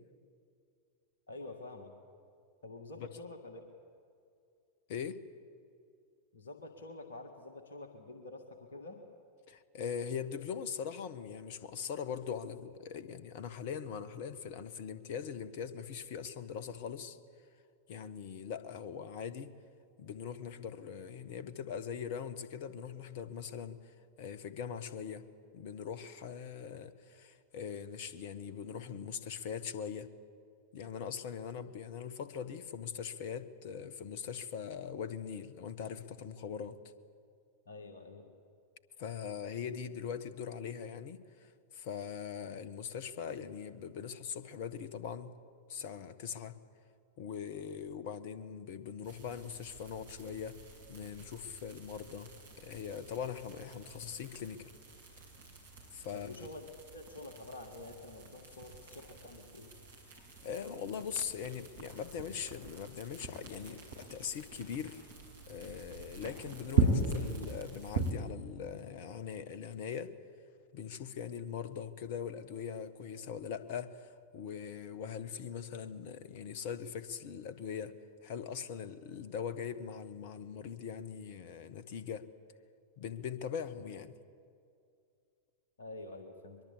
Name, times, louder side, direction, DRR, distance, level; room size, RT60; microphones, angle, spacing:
voice 1, 1.3-1.9 2.6-3.6 6.3-9.0 37.7-38.3 56.1-59.7 85.8-86.6, left 2 dB, 65° left, 5 dB, 1.9 m, -48 dB
voice 2, 4.9-5.2 9.5-17.2 17.9-19.5 20.0-25.3 25.5-30.1 30.7-36.8 39.0-45.3 45.7-46.6 47.2-50.6 50.9-52.3 52.6-54.7 55.9-56.4 60.1-65.0 65.5-70.1 70.7-78.0 78.2-82.3 83.0-84.2, left 7 dB, 50° left, 14 dB, 1.3 m, -41 dB
sound 1, 49.0-68.1, right 3 dB, 65° right, 5.6 m, -40 dB
23.0 x 23.0 x 8.4 m, 2.4 s
figure-of-eight pair, 90°, 0 cm